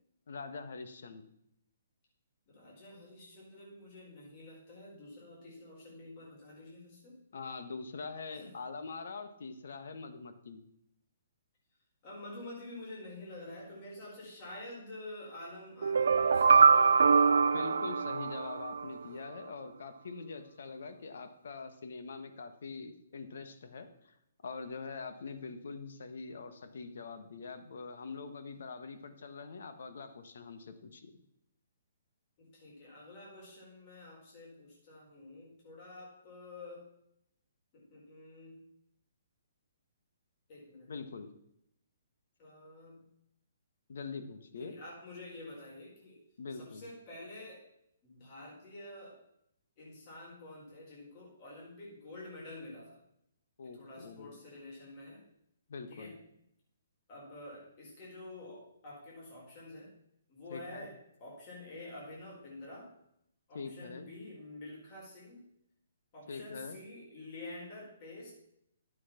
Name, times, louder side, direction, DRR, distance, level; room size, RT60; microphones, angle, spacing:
voice 1, 0.3-1.3 7.3-10.6 17.4-24.1 24.4-31.1 40.9-41.3 43.9-44.7 46.4-46.9 53.6-54.4 55.7-56.1 60.5-60.9 63.5-64.1 66.3-66.8, left 4 dB, 70° left, 9 dB, 1.6 m, -44 dB
voice 2, 2.5-7.2 8.3-8.6 12.0-17.1 32.4-36.9 37.7-38.6 40.5-40.9 42.4-43.1 44.6-46.2 46.6-47.6 48.0-49.2 49.8-53.0 53.6-55.2 55.9-56.2 57.1-59.9 60.3-62.9 63.5-65.5 66.1-68.3, left 2 dB, 35° left, -4 dB, 4.5 m, -48 dB
sound 1, 15.8-18.9, right 5 dB, 80° right, 0.5 m, -24 dB
12.0 x 7.7 x 5.9 m, 0.77 s
hypercardioid pair, 155°, 0 cm